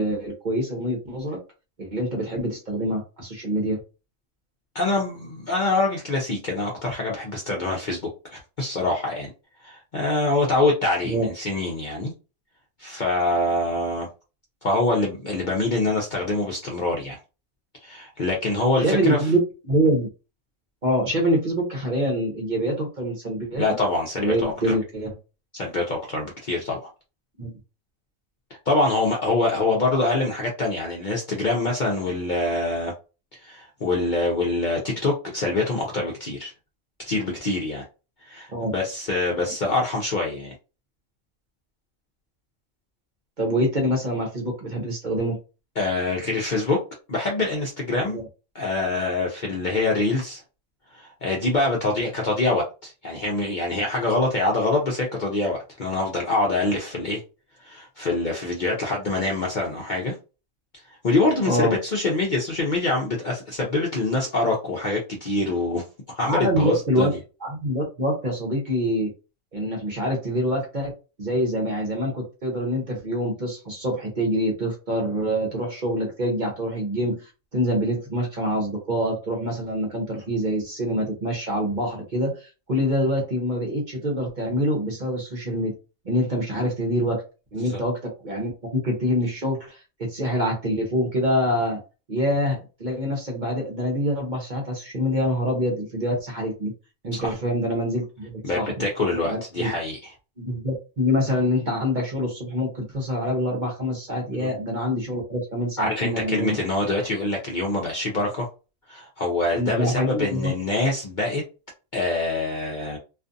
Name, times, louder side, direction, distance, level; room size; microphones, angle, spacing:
voice 1, 0.0-1.4 1.8-3.8 11.1-11.3 18.8-19.4 19.7-20.1 20.8-23.6 24.2-25.2 27.4-27.5 38.5-38.7 43.4-45.4 48.0-48.2 61.5-61.8 66.3-67.1 67.4-69.1 69.5-85.7 86.0-87.2 87.5-91.8 92.1-96.7 97.0-98.9 99.2-99.7 100.4-106.6 109.6-110.5, equal, 45° right, 0.8 m, -25 dB
voice 2, 4.7-9.3 9.6-12.1 12.8-14.1 14.6-17.2 17.8-19.2 23.6-24.7 25.5-26.9 28.7-32.9 33.3-36.5 37.1-37.9 38.2-40.5 45.8-46.8 47.1-48.2 48.5-50.4 50.9-57.2 57.6-60.1 61.0-67.1 87.6-87.8 97.1-97.4 98.4-100.1 104.4-104.5 105.8-108.5 108.9-111.4 111.9-113.0, left 2 dB, 50° left, 0.6 m, -25 dB
2.5 x 2.4 x 2.5 m
omnidirectional pair, 1.4 m